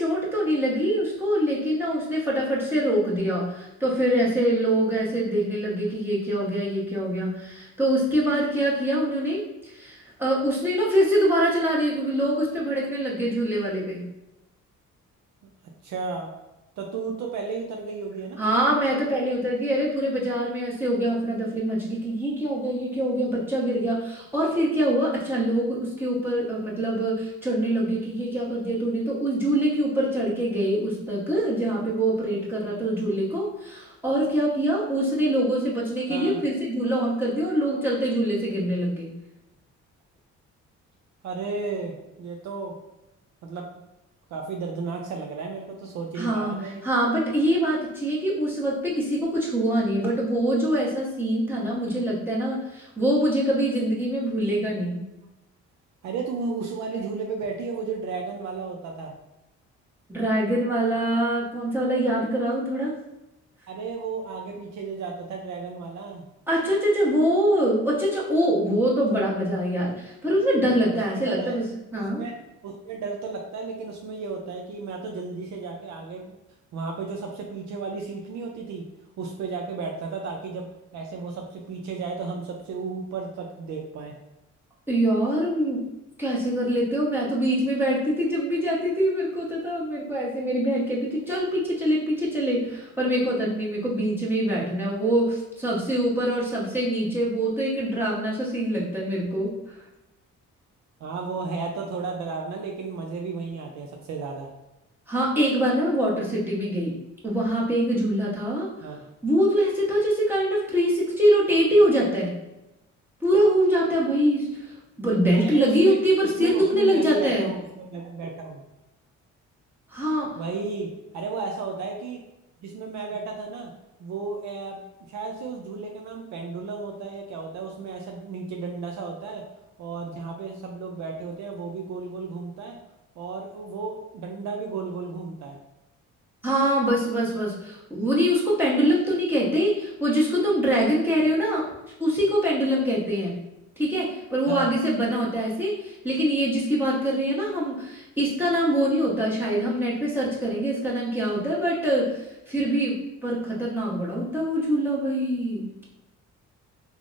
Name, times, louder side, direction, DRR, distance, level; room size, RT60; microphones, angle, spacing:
voice 1, 0.0-14.0 18.4-39.1 46.2-46.6 46.8-55.1 60.1-63.0 66.5-71.6 71.9-72.2 84.9-85.9 86.2-99.5 105.1-106.9 107.2-108.7 109.2-112.3 113.2-114.6 115.0-117.5 119.9-120.4 136.4-141.7 142.0-143.4 143.8-155.7, right 1 dB, 5° right, -6 dB, 0.8 m, -24 dB
voice 2, 15.8-16.3 16.8-18.4 36.1-36.4 41.2-42.8 43.4-43.7 44.3-46.9 56.0-59.1 63.7-66.2 70.9-71.6 72.0-72.3 72.6-76.4 76.7-78.9 79.2-84.2 101.0-104.5 108.8-109.0 115.3-116.0 116.2-118.6 120.4-122.2 122.6-123.7 124.0-124.8 125.1-129.4 129.8-132.8 133.2-135.6 144.5-144.7, right 4 dB, 65° right, 1 dB, 0.4 m, -33 dB
3.4 x 2.1 x 2.4 m, 0.93 s
cardioid pair, 90°, 30 cm